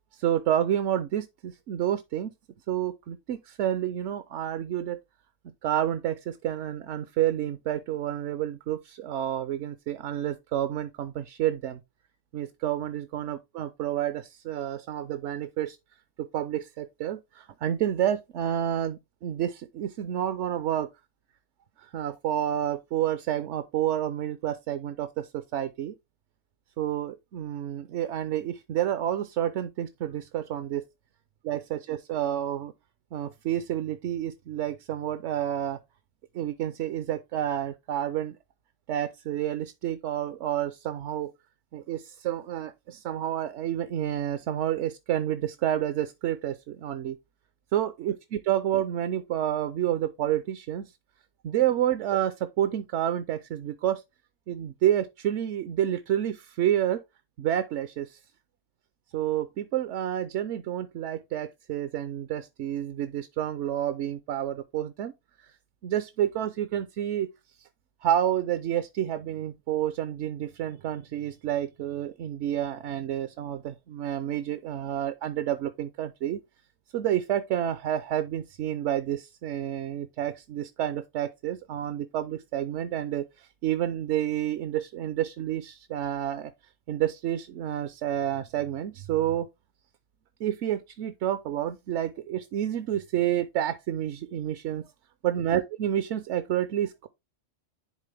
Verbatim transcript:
So talking about this, this those things, so critics uh, you know argue that carbon taxes can un- unfairly impact vulnerable groups, or we can say unless government compensate them. Means government is gonna uh, provide us uh, some of the benefits to public sector. Until that, uh, this this is not gonna work uh, for poor seg- or poor or middle class segment of the society. So, um, and if there are also certain things to discuss on this, like such as uh, uh, feasibility is like somewhat uh, we can say is a uh, carbon tax realistic, or or somehow is so uh, somehow uh, even uh, somehow it can be described as a script as only. So if we talk about many uh, view of the politicians, they avoid uh, supporting carbon taxes because it- they actually they literally fear backlashes. So people uh, generally don't like taxes and industries with the strong lobbying power opposed them, just because you can see how the G S T have been imposed on in different countries like uh, India and uh, some of the ma- major uh, underdeveloping country. So the effect uh, ha- have been seen by this uh, tax, this kind of taxes on the public segment, and uh, even the industri- industrialist uh, industries uh, se- segment. So if we actually talk about, like, it's easy to say tax emis- emissions, but measuring emissions accurately is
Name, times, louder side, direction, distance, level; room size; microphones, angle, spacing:
voice 1, 0.1-2.3 2.7-5.0 5.6-11.8 12.3-15.8 16.2-20.9 21.8-25.9 26.8-30.8 31.4-32.7 33.1-35.8 36.3-38.4 38.9-41.3 41.7-47.2 47.7-50.9 51.4-54.0 54.5-57.0 57.4-58.2 59.1-65.1 65.4-65.5 65.8-67.3 67.6-67.7 68.0-76.4 76.9-86.5 86.9-89.5 90.4-94.9 95.2-97.1, right 11 dB, 75° right, 0.9 m, -29 dB
10.5 x 4.0 x 3.3 m
omnidirectional pair, 1.3 m